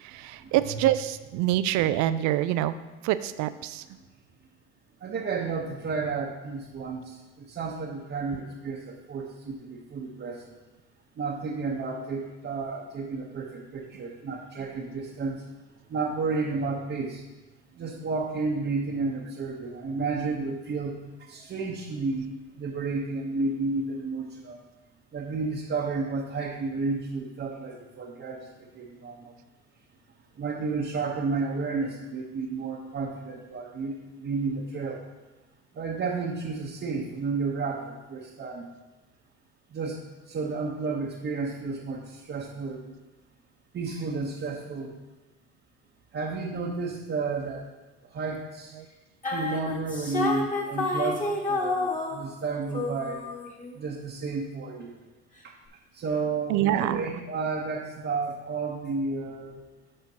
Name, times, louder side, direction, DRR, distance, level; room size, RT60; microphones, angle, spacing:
voice 1, 0.0-2.8 3.0-3.8 48.8-48.9 56.5-57.0, right 13 dB, 60° right, 14 dB, 0.5 m, -26 dB
voice 2, 5.0-10.6 11.2-15.4 15.9-17.2 17.8-24.6 25.1-29.4 30.4-35.0 35.7-38.6 39.7-40.0 40.3-42.9 43.7-45.0 46.1-47.6 48.1-48.7 49.3-53.3 53.7-55.0 55.4-55.5 55.9-59.6, right 4 dB, 35° right, -2 dB, 1.0 m, -32 dB
sound 1, 49.2-52.5 52.7-53.9, left 2 dB, 25° left, 1.7 m, -29 dB
12.0 x 4.3 x 2.9 m, 1.1 s
hypercardioid pair, 75°, 34 cm